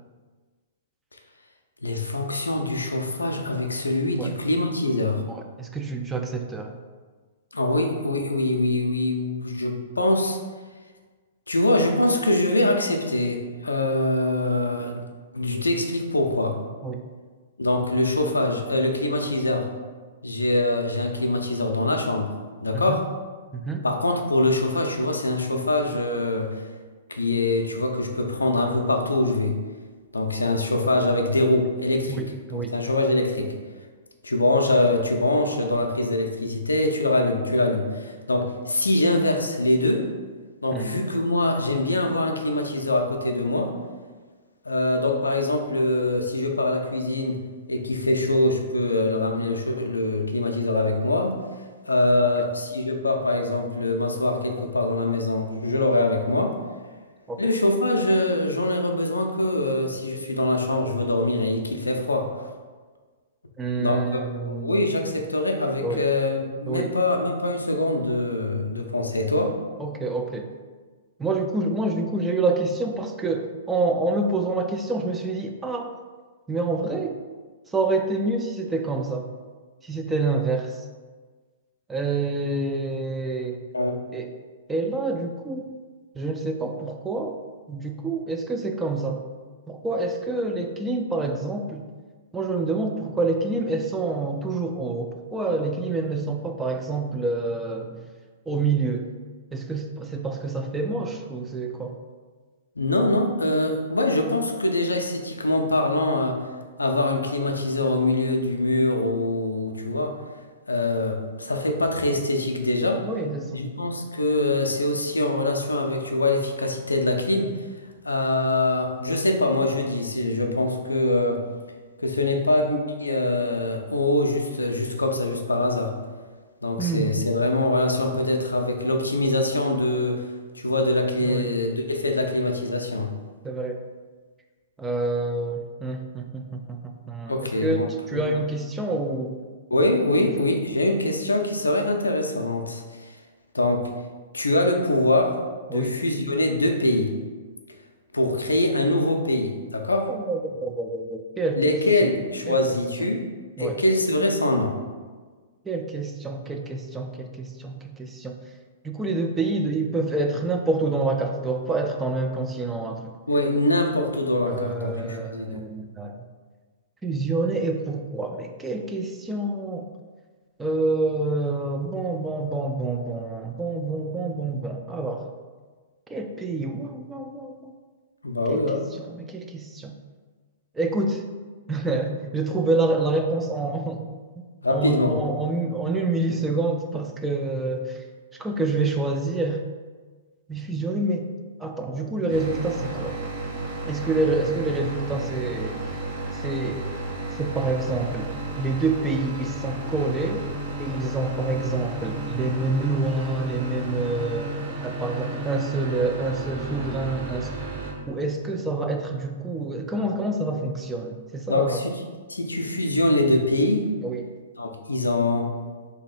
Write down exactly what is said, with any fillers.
Les fonctions du chauffage avec celui Ouais, du climatiseur. ouais. Est-ce que tu, tu accepterais? Ah oui, oui, oui, oui, oui, je pense, tu vois, je pense que je vais accepter. Euh, je t'explique pourquoi. Oui. Donc, le chauffage, euh, le climatiseur, j'ai euh, j'ai un climatiseur dans la chambre, Mhm, d'accord? mhm. Par contre, pour le chauffage, tu vois, c'est un chauffage euh, qui est, tu vois, que je peux prendre un peu partout où je vais. Donc, c'est un chauffage avec des roues Oui, électriques. C'est oui. un chauffage électrique. Tu branches, euh, tu branches dans la prise d'électricité, tu le rallumes, tu l'allumes. Donc, si j'inverse les deux, donc vu Mhm. que moi, j'aime bien avoir un climatiseur à côté de moi, euh, donc par exemple, euh, si je pars à la cuisine et qu'il fait chaud, je peux euh, ramener le, chaud- le climatiseur avec moi. Euh, Ok, si je pars par exemple m'asseoir quelque part dans la maison, je l'aurai avec moi. ok. Le chauffage, euh, j'en aurai besoin que euh, si je suis dans la chambre, je veux dormir et qu'il fait froid. Donc, euh, oui, Hmm, j'accepterai avec oui, euh, même oui. pas, même pas une seconde de, de pensée. Et toi? Ok, ok. Moi, du coup, moi, du coup, j'ai eu la question parce que en, en me posant la question, je me suis dit, ah, mais en vrai, ça aurait été mieux si c'était comme ça, si c'était l'inverse. Et, Ouais. et, et là, du coup, je ne sais pas pourquoi, du coup, est-ce que c'est comme ça? Pourquoi est-ce que les clims, par exemple, moi je me demande pourquoi les clims, elles sont toujours en haut. Pourquoi les clims, elles ne sont pas, par exemple, euh, au milieu? Est-ce que c'est c'est parce que ça fait moche ou c'est quoi? Non, non. Euh, ouais, je pense que déjà esthétiquement parlant, euh, avoir un climatiseur au milieu du mur ou tu vois, euh, ça fait pas très esthétique déjà. Oui, c'est ça. Je pense que euh, c'est aussi en relation avec, tu vois, l'efficacité de la clim. Euh, je sais pas, moi je dis, c'est- je pense que euh, que ce n'est pas mis euh, en haut juste, juste comme ça, juste par hasard. Donc c'est, Hmm. c'est vraiment en relation peut-être avec l'optimisation de, tu vois, de la Oui, clé, de l'effet de la climatisation. c'est vrai. Euh, Est-ce Ok, que donc. tu tu as une question ou... Oui, ou oui, tu- oui, j'ai une question qui serait intéressante. Donc, tu as le pouvoir de Oui. fusionner deux pays pour créer un nouveau pays, d'accord? Quelle question, Lesquels quelle question. choisis-tu et Ouais. quel serait son nom? Quelle question, quelle question, quelle question, quelle question. Du coup, les deux pays, ils peuvent être n'importe où dans la carte. Ils ne doivent pas être dans le même continent, un truc. Oui, n'importe où dans la carte, donc tu Euh, choisirais. Fusionner et pourquoi? Mais quelle question. Euh, bon, bon, bon, bon, bon, bon, bon, bon, bon, bon. Alors, quel pays? Waouh, waouh, waouh, waouh. Bah oui, Quelle ouais. question, mais quelle question. Écoute, j'ai trouvé la, la réponse en, en, Rapidement. en, en- en une milliseconde parce que je crois que je vais choisir. Mais fusionner, mais attends, du coup, le résultat, c'est quoi? Est-ce que les, est-ce que les résultats, c'est, c'est, c'est par exemple, les deux pays, ils sont collés et ils ont par exemple les mêmes lois, les mêmes, euh, euh, par exemple, un seul, euh, un seul souverain, un seul- ou est-ce que ça va être du coup, comment, comment ça va fonctionner? C'est Donc, ça, si tu, si tu fusionnes les deux pays, oui. donc ils ont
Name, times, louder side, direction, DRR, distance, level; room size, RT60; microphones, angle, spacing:
voice 1, 1.8-5.2 7.5-10.4 11.5-15.0 15.3-16.6 17.6-19.7 20.2-22.3 22.6-23.0 23.8-26.6 27.1-29.6 30.1-32.2 32.5-33.5 34.2-40.1 40.6-43.7 44.7-47.4 47.7-51.4 51.9-56.6 57.4-62.3 63.8-64.2 64.5-69.5 83.7-83.9 102.8-106.4 106.8-110.2 110.7-113.0 113.5-117.5 118.0-121.4 122.0-125.9 126.6-130.3 130.5-133.1 137.3-138.4 139.7-143.1 143.5-143.9 144.3-145.4 145.7-147.1 148.1-150.1 151.6-153.2 153.6-154.7 163.3-165.6 178.2-178.9 184.6-185.2 211.5-212.0 212.3-213.9 214.6-215.5, left 2 dB, 80° left, 4 dB, 0.4 m, -23 dB
voice 2, 5.3-6.8 16.8-17.0 22.7-23.0 23.5-23.8 32.1-32.7 40.7-41.0 57.3-57.4 63.6-64.9 65.8-66.1 66.7-66.9 69.8-70.5 71.2-75.9 76.5-77.2 77.7-79.3 79.8-80.9 81.9-83.6 84.1-84.3 84.7-85.7 86.2-87.4 87.7-89.2 89.7-91.8 92.3-98.0 98.5-99.1 99.5-102.0 113.0-113.6 126.8-127.1 131.2-131.5 133.4-133.8 134.8-139.4 145.7-146.0 150.1-151.6 152.0-152.1 152.5-152.6 153.6-153.8 155.7-158.4 158.8-163.1 164.5-166.2 167.0-169.9 170.6-175.3 176.1-177.7 178.5-178.6 179.0-180.0 180.7-181.2 181.7-184.1 184.7-188.0 188.3-189.6 190.5-191.3 191.6-193.2 193.9-195.8 196.3-196.8 197.4-198.3 198.6-200.5 200.8-207.7 208.1-211.8 214.0-214.3, right 3 dB, 10° right, 4 dB, 0.3 m, -27 dB
sound 1, 192.3-207.9, right 2 dB, 50° right, 0.7 m, -33 dB
3.2 x 2.8 x 3.9 m, 1.4 s
figure-of-eight pair, 110°, 0 cm